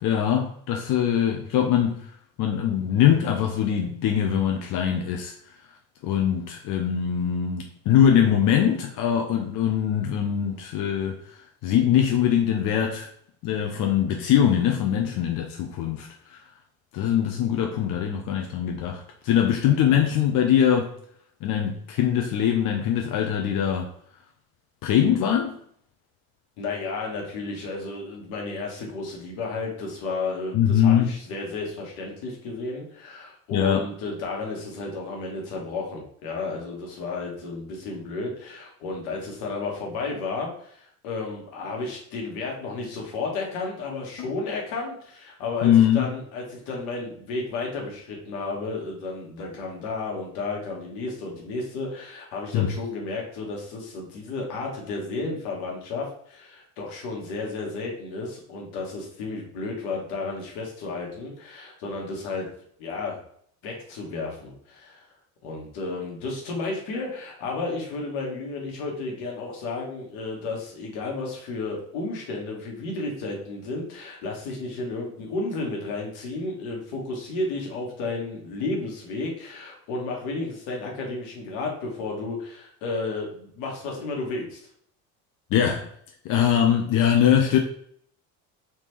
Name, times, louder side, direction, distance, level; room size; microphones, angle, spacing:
voice 1, 0.0-5.3 6.0-11.2 11.6-13.1 13.4-16.4 16.9-20.9 21.4-23.9 24.8-25.6 30.5-31.1 33.5-33.8 44.2-44.3 45.6-46.1 52.5-52.7 85.5-85.9 86.2-87.6, left 9 dB, 45° left, 0.5 m, -22 dB
voice 2, 26.6-62.5 62.8-63.2 63.6-65.1 65.4-84.6, left 3 dB, 65° left, 1.4 m, -32 dB
3.4 x 2.8 x 3.0 m
hypercardioid pair, 70°, 44 cm